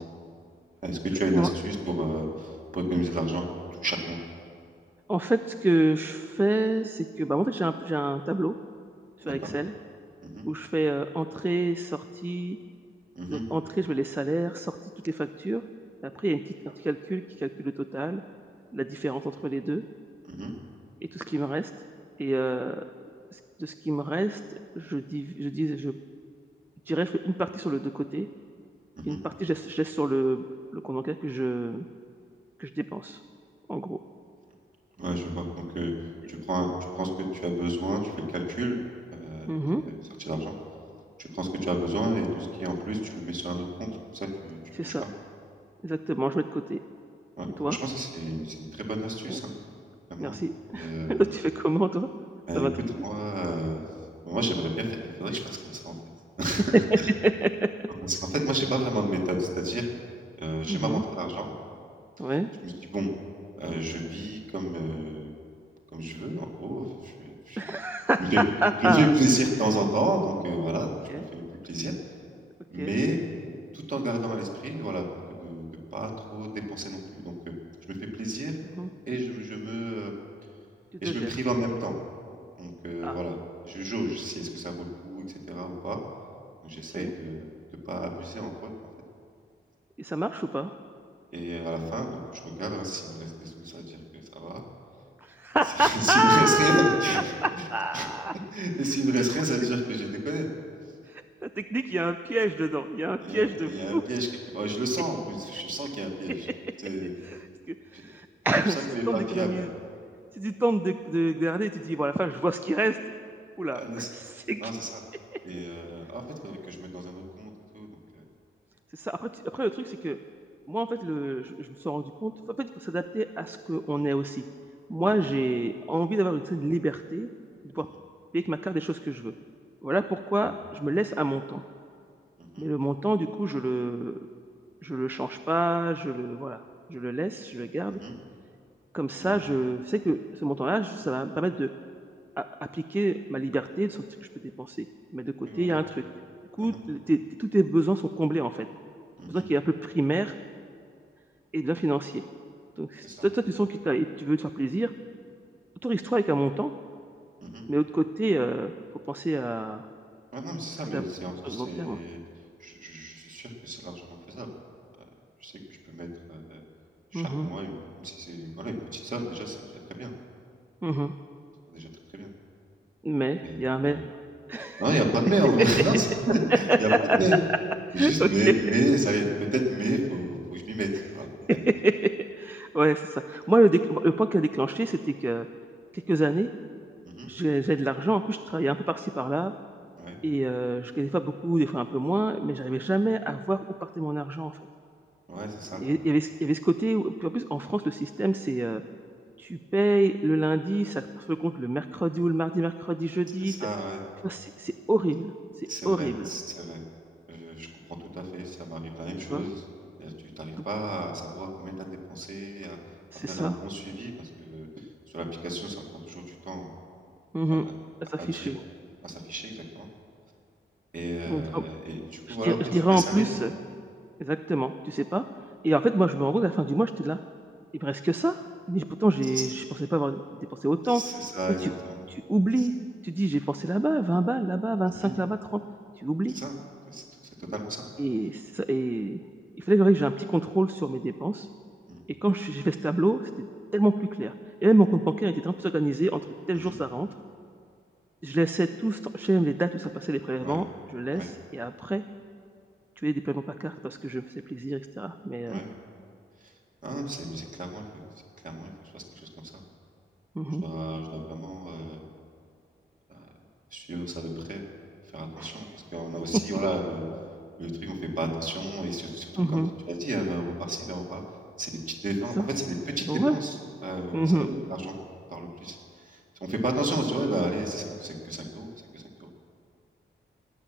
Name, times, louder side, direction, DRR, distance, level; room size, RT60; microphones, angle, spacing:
voice 1, 0.8-4.2 9.2-9.5 10.2-10.5 13.2-13.4 20.3-20.5 29.0-29.2 35.0-35.9 36.3-38.8 39.1-39.5 39.8-40.5 41.2-44.6 44.8-45.1 47.4-49.5 50.1-50.4 50.7-51.2 52.5-52.7 53.0-53.8 54.2-56.0 56.4-57.1 58.0-59.9 60.4-61.5 62.2-62.3 62.6-63.1 63.6-65.3 65.9-67.6 68.2-68.4 68.8-71.9 72.7-73.2 73.7-75.1 75.4-75.7 75.9-77.3 77.9-78.5 79.1-80.2 81.0-81.9 82.6-83.4 83.6-86.0 86.6-87.6 87.8-88.7 91.3-94.0 94.3-94.6 95.6-97.6 97.9-98.1 98.5-100.5 103.2-104.3 104.5-106.5 106.8-107.2 107.9-108.1 108.7-109.7 113.7-114.1 114.6-115.0 115.4-117.9 118.1-118.2 123.9-124.0 130.4-130.5 132.5-132.7 138.0-138.1 139.2-139.3 145.4-145.8 146.6-146.8 149.2-149.4 153.0-153.3 157.4-157.7 160.3-162.2 162.6-164.5 165.4-166.6 167.1-169.6 169.9-170.1 171.7-172.3 173.4-174.0 174.8-177.4 177.9-181.3 187.0-187.3 190.0-190.2 195.3-195.8 203.4-204.0 205.7-206.8 207.3-207.7 208.1-209.7 210.0-212.8 213.3-214.8 215.1-215.8 216.1-216.7 217.5-217.7 218.2-218.5 219.0-219.9 220.9-222.6 222.9-223.2 229.3-229.4 230.9-232.0 232.6-232.7 235.0-235.1 236.3-236.5 236.9-237.0 237.5-237.8 241.9-242.0 246.5-246.8 250.4-250.6 251.1-251.3 255.5-255.8 256.8-257.8 258.4-259.6 260.6-262.0 263.1-263.3 263.7-264.6 265.1-267.0 267.6-269.6 269.9-271.2 271.6-273.6 273.8-274.9 275.3-279.3, right 1 dB, 45° right, 1 dB, 2.0 m, -31 dB
voice 2, 5.1-8.6 9.3-9.7 10.4-12.6 13.3-14.8 15.0-15.6 16.0-18.2 18.7-19.8 21.1-21.7 22.2-22.8 23.3-25.9 26.9-28.3 29.1-30.4 30.7-31.9 32.6-33.2 33.7-34.0 39.5-39.8 44.7-45.0 45.8-46.8 47.6-47.8 49.3-49.4 50.2-52.1 52.6-52.7 56.4-57.7 60.7-61.0 62.2-62.5 67.6-69.1 71.1-71.2 72.8-72.9 78.7-78.9 81.0-81.3 83.0-83.2 87.0-87.1 90.0-90.7 95.2-98.3 101.1-104.0 106.5-106.6 107.2-109.7 110.3-113.0 113.6-114.7 115.3-115.4 118.9-120.2 120.7-122.3 122.6-124.4 124.9-127.3 127.7-127.9 128.3-129.3 129.8-131.6 132.6-134.2 134.8-136.6 136.9-138.0 138.9-141.7 142.4-144.0 144.6-144.9 145.1-146.0 146.6-148.7 149.3-150.3 151.5-152.2 152.8-154.9 155.8-156.7 157.7-158.7 159.1-159.9 160.9-161.0 161.4-162.0 167.1-167.5 170.8-171.1 173.0-174.0 174.5-174.9 176.7-177.2 177.9-178.3 181.5-185.5 185.9-186.5 187.3-189.5 190.2-194.6 195.8-198.8 199.4-203.7 204.2-206.3 209.3-209.5 213.1-213.6 217.3-217.7 218.0-218.6 221.3-221.6 222.3-223.5 224.2-225.3 225.6-227.2 227.7-229.6 229.9-230.2 230.5-231.0 231.6-231.7 232.1-235.6 236.0-236.3 238.0-239.2 239.6-241.5 242.2-243.5 243.7-244.3 244.6-246.2 246.5-247.1 248.2-252.0 253.0-255.6 260.4-260.6 265.4-265.6 266.3-266.4 269.4-269.7 272.4-272.5 273.1-273.4 274.1-274.5, right 1 dB, 10° right, 9 dB, 0.4 m, -27 dB
18.0 x 9.1 x 7.4 m, 2.3 s
wide cardioid pair, 135°, 19 cm